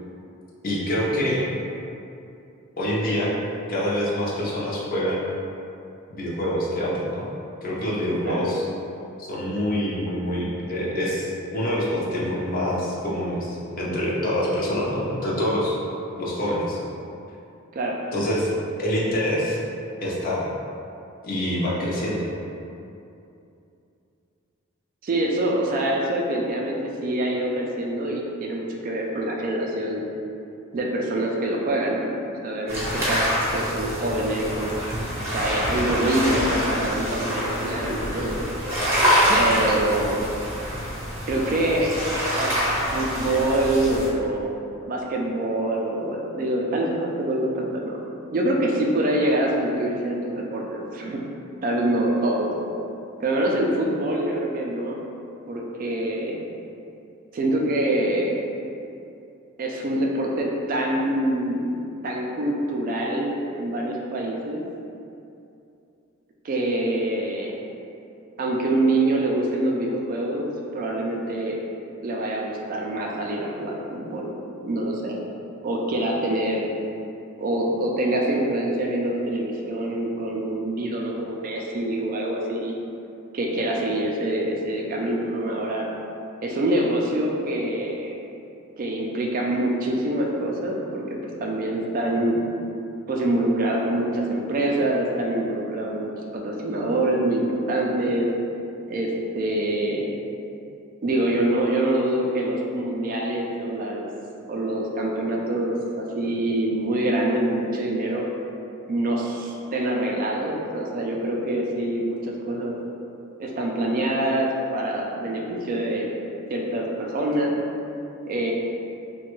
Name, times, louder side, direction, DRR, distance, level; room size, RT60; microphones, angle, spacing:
voice 1, 0.6-1.4 2.8-3.3 3.7-5.2 6.1-7.2 7.6-8.7 9.2-15.8 16.2-16.8 18.1-18.5 18.8-19.6 20.0-20.4 21.2-22.2, equal, 45° left, -5 dB, 0.6 m, -25 dB
voice 2, 25.0-30.0 30.7-33.2 33.5-34.8 35.3-38.5 39.3-40.2 41.2-42.0 42.3-42.6 42.9-44.5 44.9-48.0 48.3-51.2 51.6-52.5 53.2-55.0 55.5-56.4 57.3-58.3 59.6-61.7 62.0-64.6 66.4-67.5 68.4-71.6 72.0-74.3 74.6-75.2 75.6-76.7 77.4-82.7 83.3-85.9 86.4-88.1 88.8-92.4 93.1-98.3 98.9-100.1 101.0-104.1 104.5-108.3 108.9-112.8 113.4-116.1 116.5-117.5 118.3-118.5, right 1 dB, 40° right, -1 dB, 0.3 m, -25 dB
sound 1, 32.7-44.1, equal, 10° right, 0.7 m, -25 dB
3.2 x 2.2 x 3.0 m, 2.7 s
head